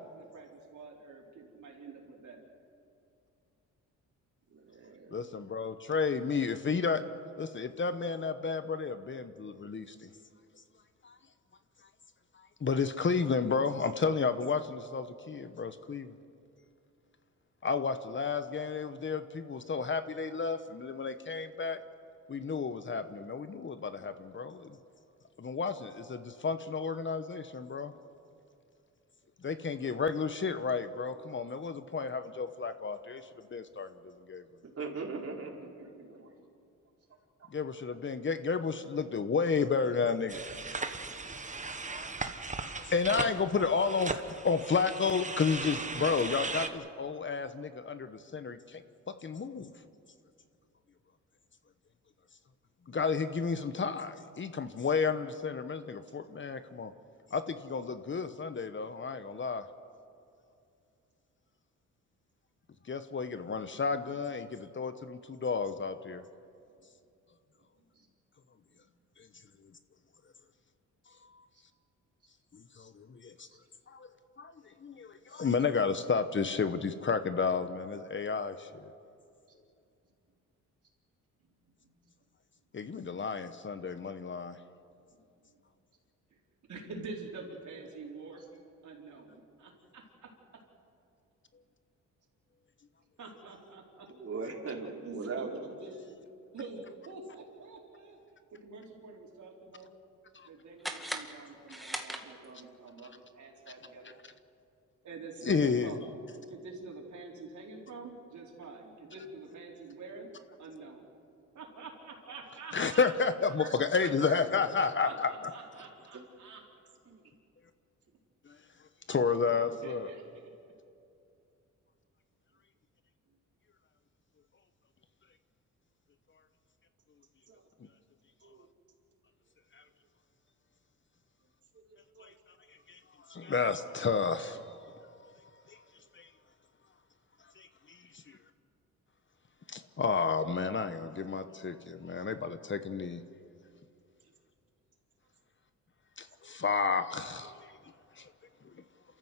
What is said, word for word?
The practice squad, or might end up with that. Listen, bro, trade me. If he don't, listen, if that man that bad, bro, they'll been released him. But it's Cleveland, bro. I'm telling you, I've been watching this since I was a kid, bro. It's Cleveland. I watched the last game they was there. People were so happy they left, and then when they came back, we knew what was happening, man. We knew what was about to happen, bro. I've been watching it. It's a dysfunctional organization, bro. They can't get regular shit right, bro. Come on, man. What was the point of having Joe Flacco out there? They should have been starting Dylan Gabriel. Gabriel should have been. Gabriel looked way better than that nigga. And I ain't gonna put it all on, on Flacco, because he's just, bro, y'all got this old ass nigga under the center. He can't fucking move. Gotta hit, give me some time. He comes way under the center. Man, this nigga, Fort, man, come on. I think he's gonna look good Sunday, though. I ain't gonna lie. Guess what? He get to run a shotgun and he get to throw it to them two dogs out there. Man, they gotta stop this shit with these crocodiles, man. This A I shit. Yeah, give me the Lions Sunday money line. Did you have the fancy war? Unknown. Without And this yeah. Condition of the pants he's hanging from, just fine. Condition of the pants he's wearing, unknown. That motherfucker ate his ass. Tore his ass up. That's tough. Oh man, I ain't gonna get my ticket, man. They about to take a knee. Fuck.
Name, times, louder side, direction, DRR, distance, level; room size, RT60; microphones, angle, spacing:
voice 1, 0.1-2.4 35.9-36.0 68.7-68.8 81.8-81.9 85.5-85.6 86.7-88.4 88.8-90.3 93.2-94.1 95.0-96.2 96.5-98.2 98.5-99.9 100.5-104.1 105.0-106.0 106.5-110.3 110.6-111.0 111.5-113.1 113.4-113.6 114.3-116.6 119.4-119.5 119.8-120.5, right 3 dB, 60° right, -1 dB, 4.6 m, -47 dB
voice 2, 4.5-5.4 34.8-36.3 37.4-37.5 73.5-73.6 75.3-75.4 94.1-95.6 113.6-114.4 114.8-114.9 116.1-116.2 117.1-117.2 127.5-127.6 128.4-128.7 131.7-132.3, right 4 dB, 45° right, -1 dB, 4.5 m, -41 dB
voice 3, 5.1-7.0 7.4-10.1 11.0-11.2 12.6-16.1 17.6-21.8 22.3-24.8 25.4-27.9 29.4-33.2 33.5-33.9 34.3-34.4 37.5-40.4 42.6-48.8 49.1-49.7 52.9-56.9 57.3-59.6 62.9-66.2 71.2-71.4 72.8-73.5 73.9-74.1 74.4-78.9 82.7-84.6 105.4-106.0 112.7-115.5 118.5-118.6 119.1-120.1 129.7-129.8 132.2-132.3 132.9-133.0 133.3-134.9 135.7-135.8 136.1-136.3 137.6-138.4 139.7-143.2 146.2-147.7 148.2-148.3, left 5 dB, 35° left, 11 dB, 1.0 m, -32 dB
sound 1, 40.3-46.7, right 3 dB, 25° right, 1.4 m, -37 dB
sound 2, 100.8-102.7, equal, ahead, 2.1 m, -40 dB
27.5 x 14.0 x 8.1 m, 2.5 s
cardioid pair, 80°, 32 cm